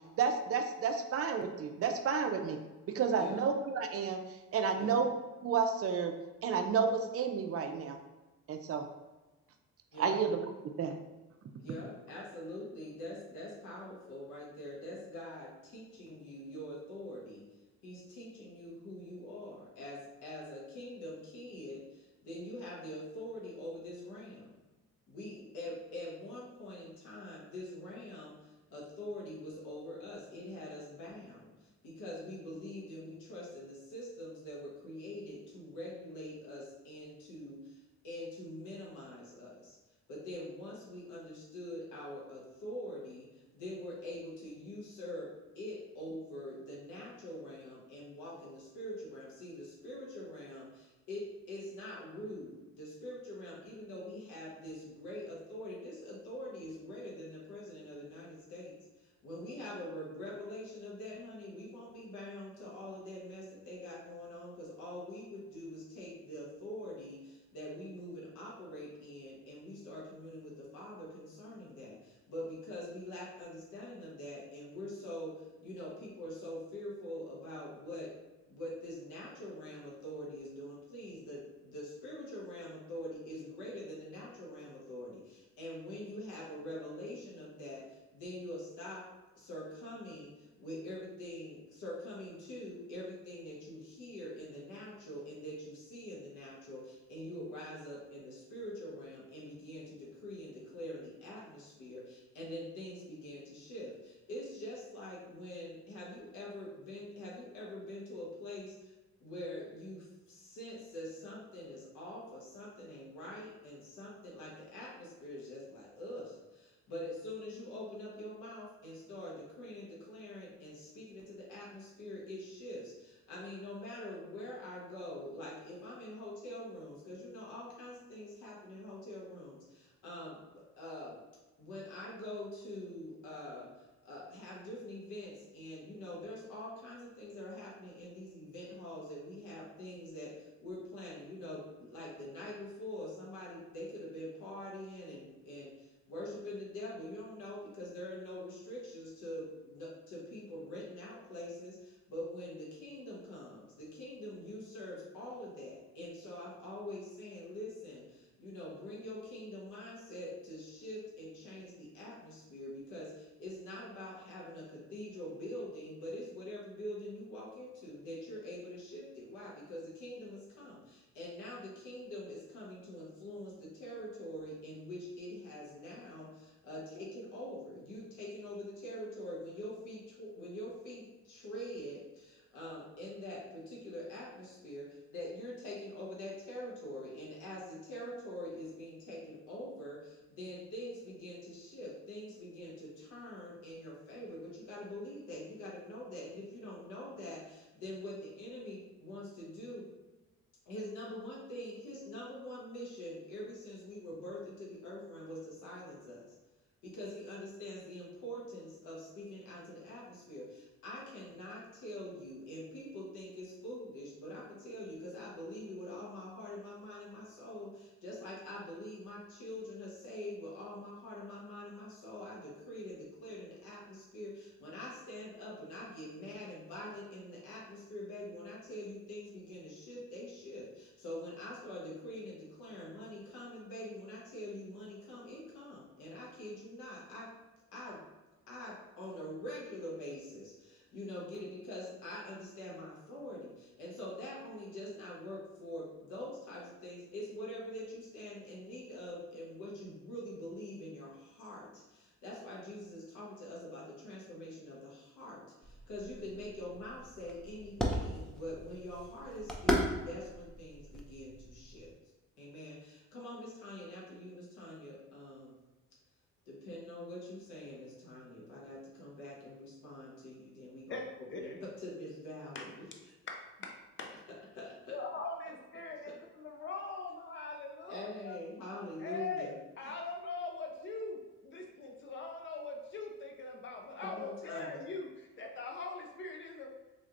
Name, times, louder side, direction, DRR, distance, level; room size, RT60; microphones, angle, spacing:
voice 1, 0.2-2.6 2.9-4.2 4.5-5.1 5.4-6.2 6.4-8.0 8.5-8.9 10.0-10.4 10.8-11.0, right 6 dB, 50° right, 6 dB, 0.5 m, -31 dB
voice 2, 3.1-3.4 4.7-5.0 9.9-10.2 11.6-17.5 17.8-24.6 25.1-39.8 40.1-58.8 59.0-78.1 78.5-89.0 89.3-108.9 109.2-131.2 131.6-133.7 134.0-199.9 200.7-206.3 206.8-237.3 237.7-238.0 238.5-261.9 262.4-265.6 266.5-272.7 274.5-274.9 277.9-279.5 279.8-279.9 284.0-284.8, left 1 dB, 85° left, -5 dB, 1.2 m, -45 dB
sound 1, 255.6-261.9, equal, ahead, 0.6 m, -38 dB
voice 3, 273.3-274.1 274.9-278.4 279.0-279.5 279.8-286.7, left 3 dB, 40° left, 2 dB, 0.7 m, -42 dB
4.1 x 3.1 x 2.5 m, 1.1 s
cardioid pair, 90°, 30 cm